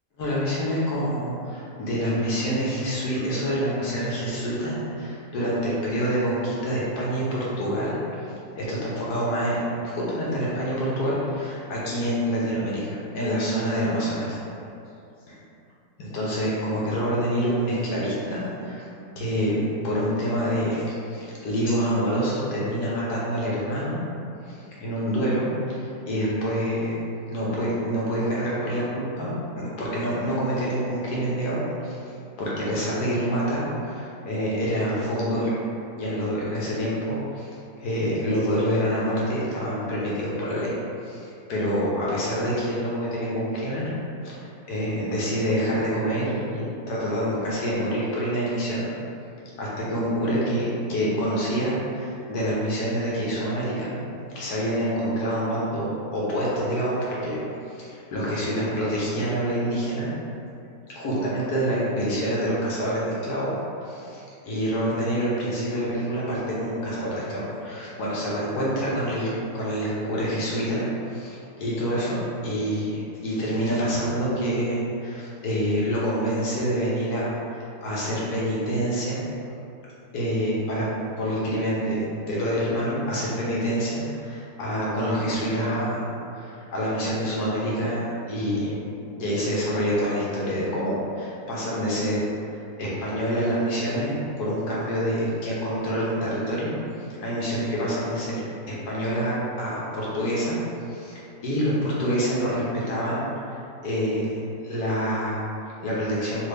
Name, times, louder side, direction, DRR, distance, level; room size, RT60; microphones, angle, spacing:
voice 1, 0.2-8.3 8.5-14.4 15.3-15.4 16.0-18.8 19.2-24.0 24.4-27.0 27.3-35.5 35.9-40.7 41.0-43.9 44.2-48.9 49.6-53.9 54.3-57.4 57.7-60.1 60.9-63.5 63.8-79.2 80.1-80.9 81.2-86.1 86.3-88.8 89.1-92.3 92.8-96.7 97.0-100.6 100.9-106.5, equal, 70° left, -6 dB, 1.2 m, -27 dB
3.3 x 2.4 x 3.2 m, 2.6 s
omnidirectional pair, 1.9 m